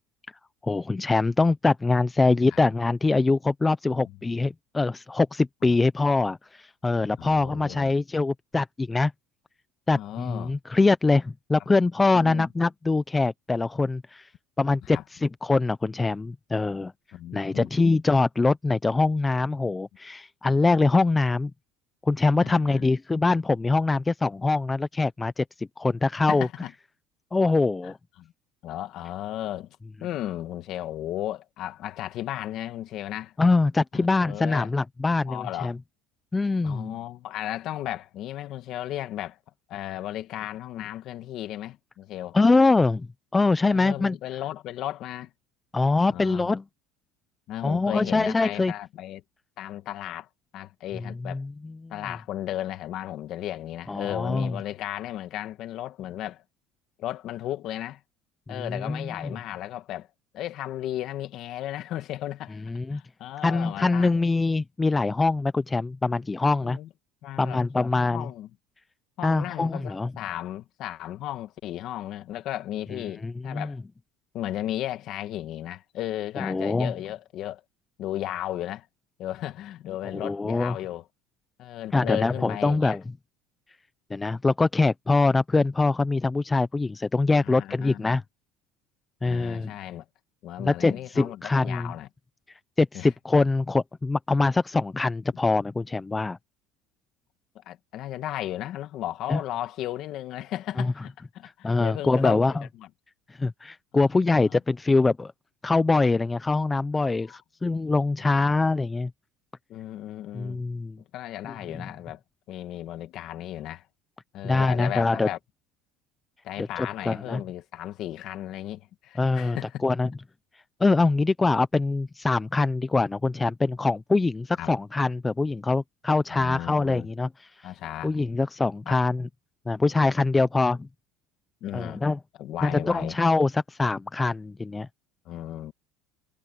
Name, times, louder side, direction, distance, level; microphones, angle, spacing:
voice 1, 0.6-9.1 9.9-14.3 14.6-16.9 17.3-21.5 22.0-26.5 27.3-28.0 33.4-35.7 36.3-36.9 42.3-44.2 45.7-46.6 47.6-48.7 51.0-51.5 51.8-51.9 53.9-54.5 58.5-59.3 62.7-63.0 63.4-66.8 67.4-68.3 69.2-70.1 73.2-73.7 76.4-76.9 80.1-80.8 81.9-83.0 84.1-88.2 89.2-89.7 90.6-91.9 92.8-96.4 99.3-99.4 100.8-100.9 101.6-102.5 103.3-105.3 105.6-109.1 110.3-111.0 114.4-115.3 116.6-117.4 119.2-119.6 119.8-120.1 120.8-127.7 128.0-129.3 129.7-130.9 131.7-132.2 132.6-134.9, left 3 dB, 10° left, 0.4 m, -24 dB
voice 2, 7.2-7.9 9.9-10.6 12.1-12.5 14.9-15.0 17.1-17.9 22.4-22.9 26.3-26.7 27.8-27.9 28.2-28.3 28.6-33.3 33.9-34.7 35.1-35.7 36.6-39.4 39.7-42.4 43.6-45.3 46.1-46.5 47.5-49.2 49.6-50.3 50.5-51.4 51.9-56.4 57.0-58.0 58.5-60.1 60.3-62.6 62.9-64.2 66.6-66.9 67.2-67.6 67.9-68.5 69.2-73.8 74.3-77.6 78.0-78.9 79.2-81.0 81.6-83.0 87.4-88.2 89.2-90.1 90.4-92.1 92.9-93.1 97.6-102.9 103.9-104.0 104.4-104.6 107.0-107.4 108.2-108.6 109.7-110.6 111.1-112.2 112.5-113.8 114.3-115.4 116.4-119.8 124.6-124.7 126.3-127.1 127.6-128.2 128.9-129.0 131.6-132.0 132.4-133.2 135.3-135.7, left 13 dB, 45° left, 1.8 m, -35 dB
cardioid pair, 165°, 0 cm